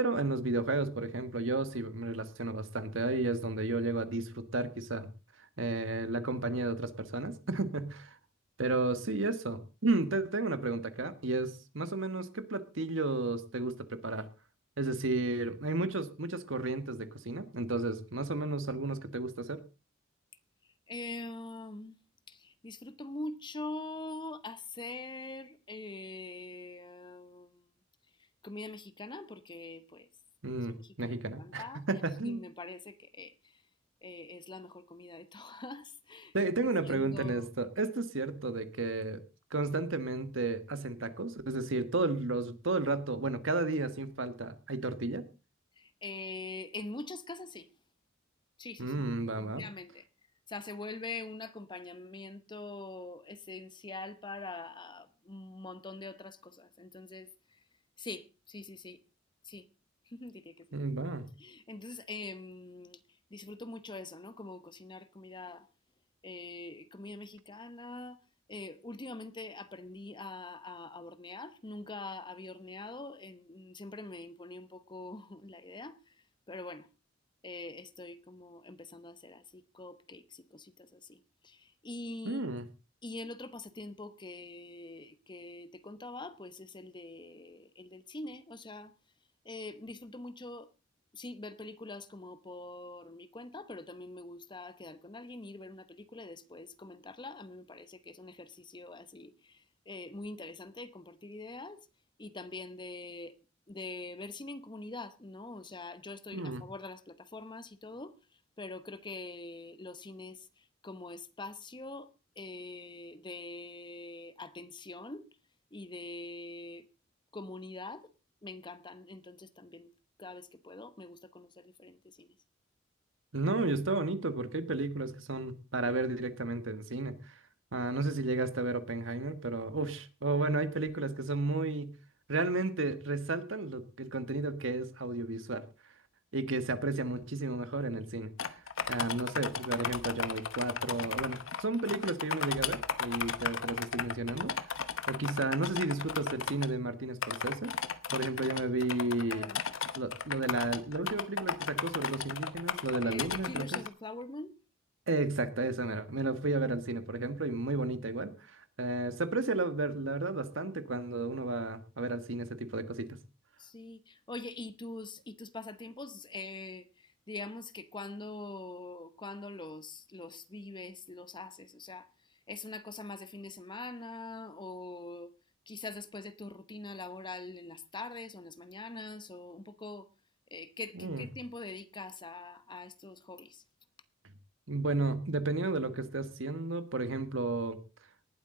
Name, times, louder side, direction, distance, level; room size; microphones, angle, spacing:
voice 1, 0.0-5.1 5.6-8.2 8.6-14.3 14.8-19.6 30.4-32.4 36.3-39.2 39.5-45.2 48.8-49.7 60.7-61.2 82.2-82.7 106.3-106.6 123.3-127.1 127.7-131.9 132.3-135.6 136.3-138.6 138.9-144.5 145.1-147.7 148.1-149.5 150.0-153.8 155.1-163.1 180.9-181.3 184.7-187.8, right 2 dB, 70° right, 1.4 m, -33 dB
voice 2, 20.9-21.9 22.6-27.5 28.4-30.0 30.7-31.8 32.2-33.3 34.0-36.3 36.9-37.4 46.0-47.7 48.6-48.9 49.4-50.0 50.5-57.3 58.0-59.0 59.5-59.6 60.1-60.5 61.4-63.0 63.3-65.6 66.2-68.2 68.5-75.9 76.5-76.8 77.4-79.4 79.8-80.2 80.5-80.6 81.8-82.5 83.0-88.9 89.5-90.7 91.1-99.3 99.9-101.8 102.2-103.3 103.7-108.1 108.6-110.4 110.8-112.1 112.4-115.2 115.7-116.8 117.3-118.0 118.4-119.9 120.2-121.5 121.8-122.3 149.3-149.6 153.0-154.5 163.7-164.0 164.3-166.8 167.3-172.1 172.5-175.3 175.7-180.0 180.5-183.5, left 2 dB, 25° left, 0.9 m, -44 dB
sound 1, 138.4-146.7 147.2-153.9, left 6 dB, 80° left, 1.0 m, -35 dB
18.5 x 12.0 x 3.8 m
head